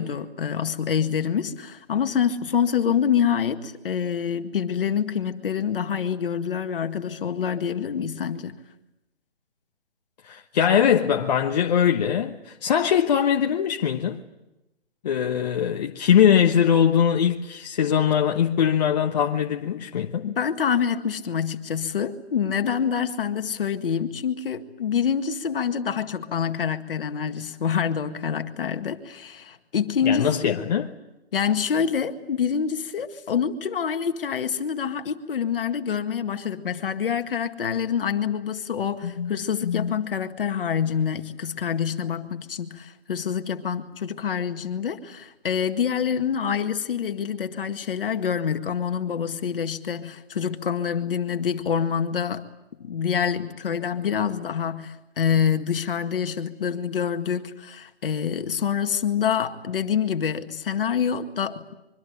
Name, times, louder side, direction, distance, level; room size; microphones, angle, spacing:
voice 1, 0.0-8.6 20.2-30.6 31.3-52.4 52.8-61.7, left 7 dB, 55° left, 2.0 m, -26 dB
voice 2, 10.2-14.2 15.0-20.3 30.0-30.9 39.0-39.3 39.6-39.9, left 8 dB, 40° left, 1.2 m, -21 dB
24.5 x 24.0 x 8.7 m
hypercardioid pair, 155°, 32 cm